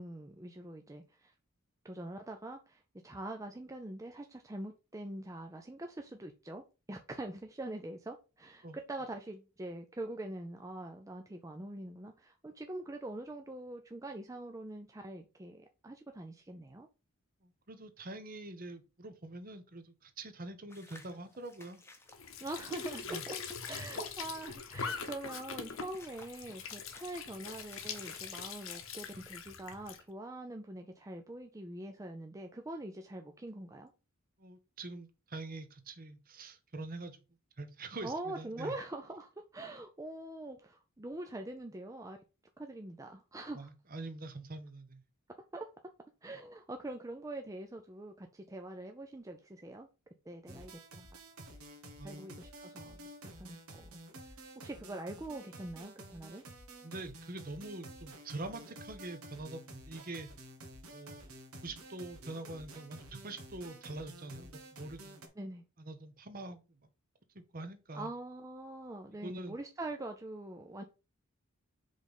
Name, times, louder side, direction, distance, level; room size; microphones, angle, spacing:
voice 1, 0.0-1.3 1.8-6.6 6.9-16.9 22.4-23.4 23.7-33.9 38.0-42.2 42.6-43.7 45.5-45.7 46.2-49.9 50.3-51.2 52.0-53.1 53.4-54.0 54.6-56.4 65.4-65.6 67.9-70.8, right 1 dB, 15° right, 0.5 m, -44 dB
voice 2, 17.4-21.8 23.0-23.2 34.4-37.2 37.6-38.7 43.5-45.0 52.0-52.3 56.8-60.3 60.9-61.3 61.6-65.2 65.8-66.8 67.3-68.1 69.2-69.6, right 2 dB, 40° right, 0.9 m, -45 dB
sound 1, 20.7-28.2, left 2 dB, 10° left, 0.8 m, -59 dB
Squeak / Sink (filling or washing) / Trickle dribble, 22.1-30.0, left 5 dB, 65° left, 1.0 m, -43 dB
SQ Future Sonic, 50.5-65.3, right 1 dB, 85° right, 1.6 m, -51 dB
5.2 x 3.9 x 5.2 m
head